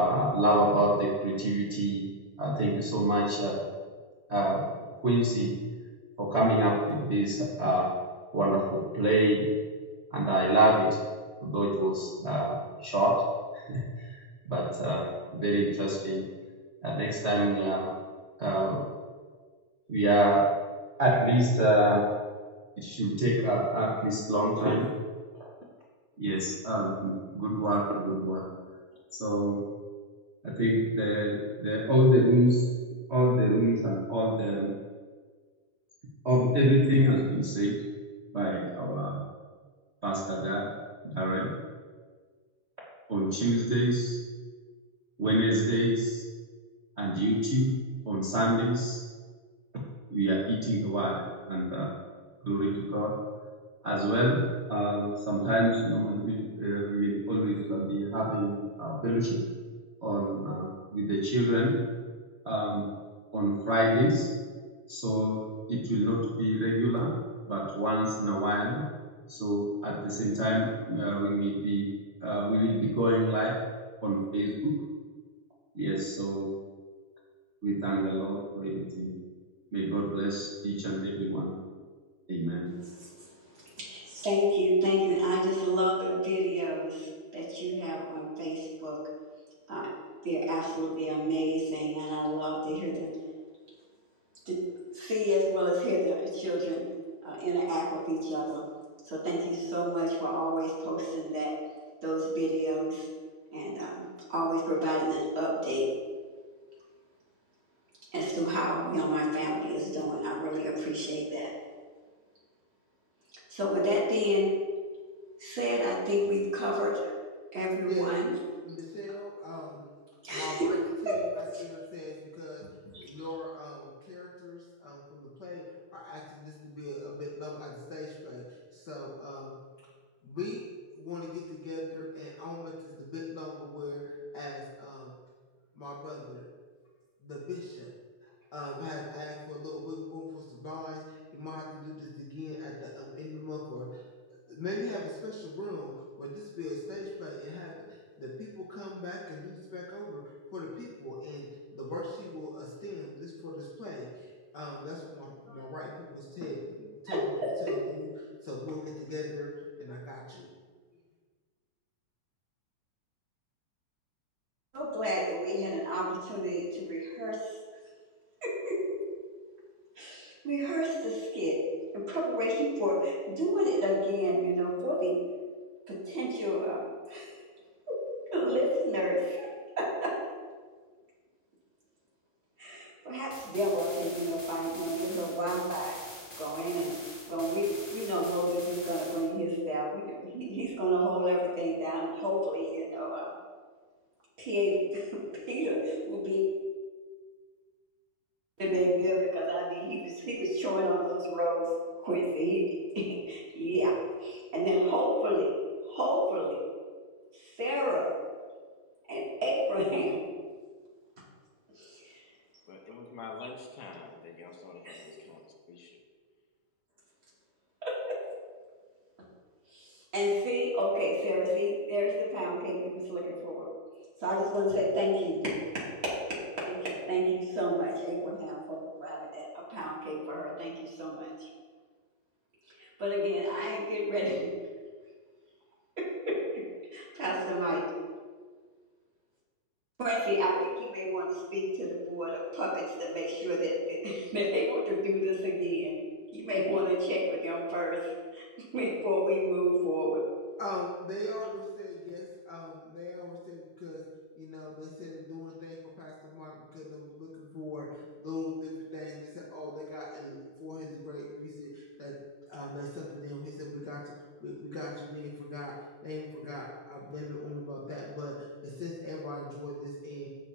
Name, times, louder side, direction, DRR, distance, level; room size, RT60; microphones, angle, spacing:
voice 1, 0.0-2.0 2.4-3.6 4.3-4.6 5.0-5.5 6.2-7.9 8.3-9.5 10.1-11.0 11.4-12.5 12.8-13.1 13.5-14.1 14.5-15.0 15.3-16.2 16.8-17.9 18.4-18.8 19.9-20.4 21.0-22.0 22.8-24.9 26.2-28.4 29.2-29.6 30.4-32.7 33.1-34.7 36.2-37.7 38.3-39.2 40.0-40.7 41.0-41.5 43.1-44.2 45.2-46.2 47.0-47.7 48.0-49.0 50.1-51.2 51.5-51.9 52.4-53.1 53.8-54.4 54.7-59.4 60.0-61.7 62.4-62.8 63.3-64.3 64.9-65.4 65.7-67.1 67.5-68.8 69.3-71.9 72.2-73.5 74.0-74.6 75.7-76.5 77.6-79.1 79.7-81.5 82.3-82.7, right 1 dB, 60° right, -6 dB, 0.6 m, -26 dB
voice 2, 82.9-83.3 83.6-89.0 89.7-89.9 90.2-93.1 94.5-94.6 94.9-96.8 97.2-98.6 99.0-101.5 102.0-103.1 103.5-104.0 104.3-105.9 108.1-111.5 113.5-114.5 115.4-117.1 117.5-118.3 120.2-120.7 121.0-121.4 122.9-123.0 157.1-157.2 164.7-167.5 168.4-169.0 170.0-171.6 171.9-175.2 175.9-176.8 177.1-177.4 177.9-178.0 178.3-179.5 179.8-180.2 182.6-186.0 186.4-186.9 187.3-193.3 194.4-195.2 195.5-196.4 198.6-201.7 202.0-202.6 202.9-203.9 204.2-205.5 205.9-206.6 207.3-208.1 209.1-210.2 211.7-212.2 214.8-215.0 217.8-218.2 219.7-219.9 220.1-223.6 224.2-231.5 232.8-234.5 236.0-236.6 236.9-237.8 240.0-246.0 246.3-248.4 248.7-250.2, equal, 40° right, -6 dB, 3.3 m, -30 dB
voice 3, 118.6-119.9 120.3-122.6 123.0-125.6 125.9-129.6 130.2-130.7 130.9-135.1 135.7-136.5 137.2-137.9 138.2-144.0 144.3-151.5 151.7-157.3 157.6-160.5 250.6-254.0 254.4-262.2 262.5-265.7 266.0-270.3, left 2 dB, 55° left, -4 dB, 1.2 m, -40 dB
sound 1, 183.3-189.3, left 1 dB, 20° left, 1.6 m, -46 dB
voice 4, 212.7-216.0, left 4 dB, 80° left, 2 dB, 2.5 m, -46 dB
15.5 x 6.6 x 2.8 m, 1.5 s
omnidirectional pair, 3.5 m